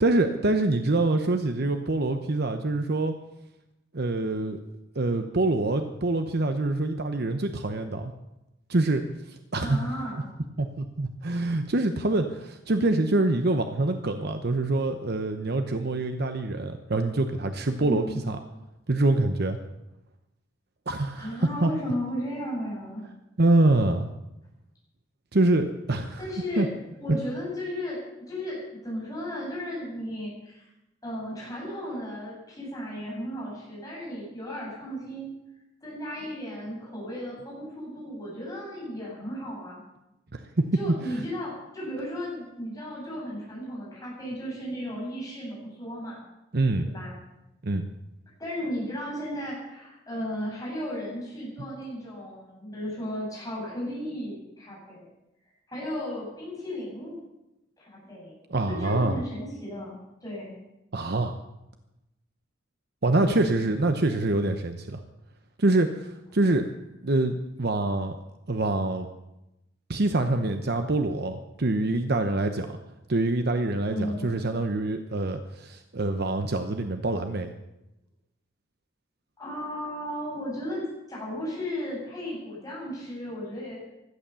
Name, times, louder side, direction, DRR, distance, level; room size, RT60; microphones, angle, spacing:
voice 1, 0.0-3.1 3.9-4.6 4.9-8.1 8.7-10.0 10.6-18.4 18.9-19.6 20.9-21.7 23.4-24.1 25.3-26.2 26.6-26.7 27.1-27.2 40.3-40.6 41.1-41.2 46.5-46.9 47.6-47.9 58.5-59.2 60.9-61.3 63.0-65.0 65.6-66.7 67.0-68.2 68.5-69.1 69.9-72.8 73.1-77.5, right 2 dB, 60° right, 7 dB, 0.9 m, -25 dB
voice 2, 9.5-10.2 17.8-18.3 21.2-23.1 26.2-26.7 27.0-28.0 28.3-30.7 31.0-35.3 35.8-39.8 40.7-46.2 46.8-47.1 48.4-55.1 55.7-57.2 57.8-58.3 58.7-60.6 63.2-63.5 73.9-74.4 79.4-83.9, equal, 20° left, -5 dB, 7.4 m, -35 dB
16.0 x 11.5 x 7.0 m, 0.92 s
head